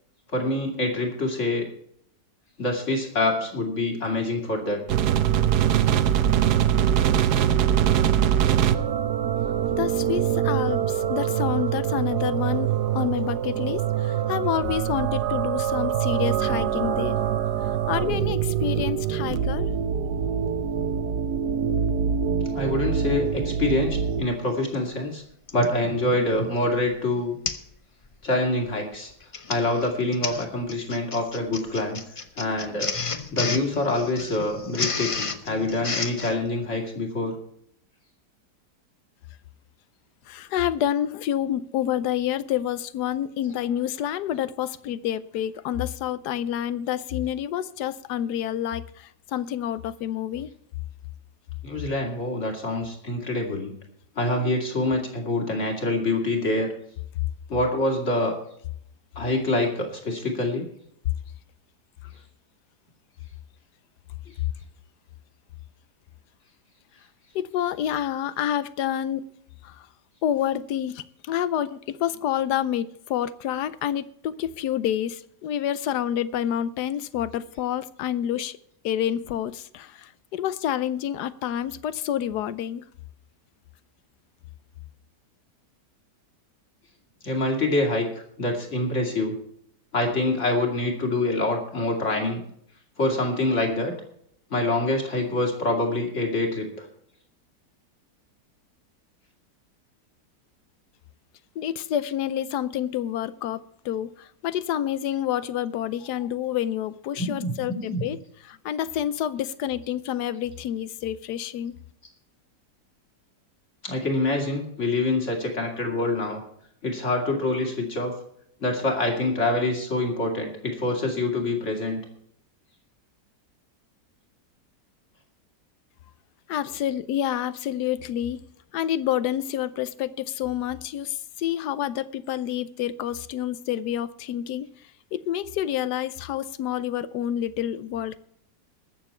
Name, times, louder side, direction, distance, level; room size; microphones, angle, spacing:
voice 1, 0.3-1.7 2.6-4.8 22.5-25.2 25.5-27.4 28.2-29.1 29.5-32.0 32.4-32.9 33.3-37.4 51.6-53.7 54.2-56.7 57.5-58.3 59.2-60.7 87.2-88.1 88.4-89.4 89.9-92.4 93.0-93.9 94.5-96.9 107.2-108.0 113.8-116.4 116.8-118.1 118.6-122.0, left 2 dB, 45° left, 2.8 m, -25 dB
sound 1, 4.9-24.2, right 9 dB, 75° right, 1.2 m, -24 dB
voice 2, 9.8-12.7 12.9-17.2 17.9-19.7 40.3-50.5 67.3-69.2 69.6-69.9 70.2-78.6 78.8-82.8 101.6-108.2 108.4-111.8 126.5-128.4 128.7-134.7 135.1-138.2, left 11 dB, 75° left, 1.2 m, -28 dB
Printer, 24.3-24.4 25.5-25.8 26.3-26.6 26.8-27.0 27.5-27.7 28.1-28.3 29.1-36.4, left 4 dB, 60° left, 0.3 m, -32 dB
20.5 x 7.0 x 4.3 m
omnidirectional pair, 1.8 m